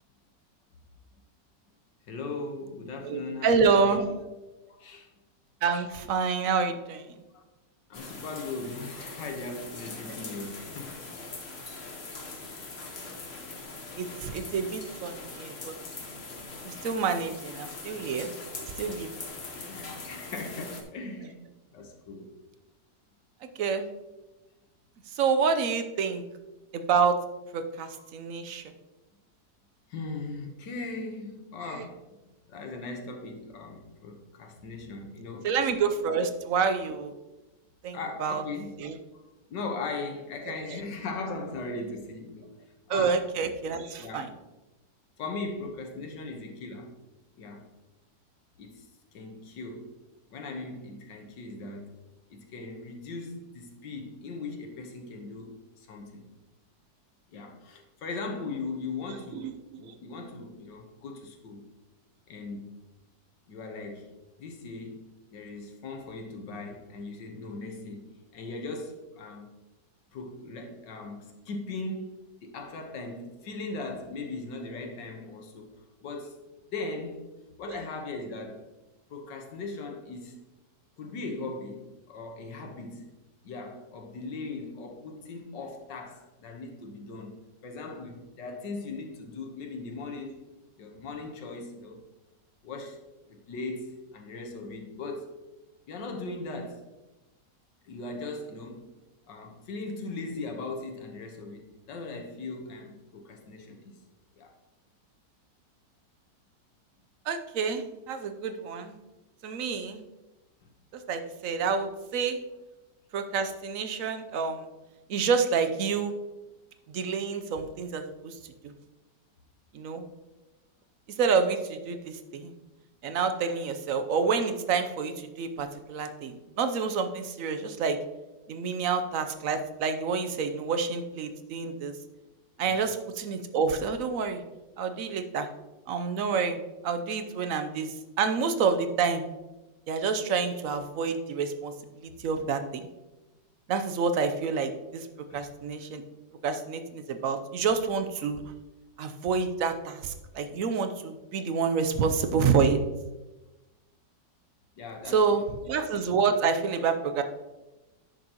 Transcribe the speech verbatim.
Hello, good afternoon. How you Hello, doing? I'm fine. How are you doing? I'm super good. How the afternoon treating you? It's it's a bit sunny here, but I'm still managing. I'm still here, still living. That's cool. Okay. So, what do you think about procrastination? Okay. Oh, that's a nice topic. Um, procrastination. You So, know. let me go first while you think Ah, about okay. it. No, I I can I have something already to say. You know. Oh, Um, okay, okay, that's yeah. fine. For me, procrastination is a killer. Yeah. It can kill. When I mean it can kill is that it can reduce the speed in which a person can do something. Yeah. For example, you you want to you want to you know go to school and you are like this day there is phone for you to buy and you say no next day and you're just um pro like um skipping the actual time feeling that maybe it's not the right time also. But then what I have here is that procrastination is could be a hobby or a habit, yeah, of delaying or putting off tasks that need to be done. For example, there are things you need to do maybe in the morning, your morning choice, you know, wash the plates and the rest of it, but you are not doing that. You are just you know um, feeling too lazy about it and the rest of it. That's what I feel um, procrastination is. Yeah. Okay, that's a good one. To me, just like you said, I would say procrastination um is just like you delaying some things you're supposed to do. You know, instead of you to do this thing, and now telling yourself, or when it's time for you to do a particular thing, not even something serious, just like the menial task, like like the one you said, you know, washing plates, doing this, and you're just putting it off. Oh, don't worry, I'll do it later. Um, don't worry, I'll do it when I'm this. And most of the time, they are just trying to avoid the responsibility of that thing. That is what I feel like this procrastination procrastinating is about. You just want to avoid that task. Like you don't want to be the one responsible for it. Yeah, that's true. So that is what I feel about procrastination.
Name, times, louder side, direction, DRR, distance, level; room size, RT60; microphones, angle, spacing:
voice 1, 2.1-4.1 4.7-5.1 7.3-7.4 7.9-11.0 19.7-22.3 27.8-28.0 29.9-32.0 32.5-35.5 37.9-38.8 39.5-42.5 42.9-43.2 44.0-44.3 45.2-47.0 47.4-47.7 48.6-48.9 49.1-49.9 50.3-52.0 52.3-56.3 57.3-61.7 62.3-62.8 63.5-64.1 64.4-68.1 68.3-69.5 70.1-75.7 76.0-76.4 76.7-77.2 77.6-78.7 79.1-80.4 81.0-83.0 83.4-90.4 90.8-92.0 92.6-95.3 95.9-96.8 97.9-98.9 99.3-104.0 104.4-104.5 132.6-133.0 145.3-145.4 154.8-155.5, left 3 dB, 85° left, 3 dB, 1.8 m, -39 dB
voice 2, 3.0-4.0 5.6-7.0 14.0-15.7 16.7-18.3 18.8-19.1 23.6-23.9 25.2-26.2 26.7-27.2 27.5-28.6 35.4-37.1 37.8-38.4 38.8-38.9 40.5-40.6 42.9-44.3 59.4-59.5 77.7-77.8 107.3-107.8 108.1-108.9 109.4-110.0 110.9-112.4 113.1-114.6 115.1-116.2 116.9-118.3 119.7-120.0 121.2-122.5 123.0-128.0 128.5-131.9 132.6-134.4 134.8-135.5 135.9-136.6 136.8-137.9 138.2-139.2 139.9-141.7 142.2-142.6 143.7-145.1 145.3-146.0 146.4-148.4 149.0-152.8 155.1-157.2, right 5 dB, 65° right, 9 dB, 0.9 m, -28 dB
sound 1, 7.9-20.8, left 3 dB, 40° left, 1.2 m, -42 dB
10.0 x 6.5 x 2.9 m, 1.1 s
omnidirectional pair, 1.9 m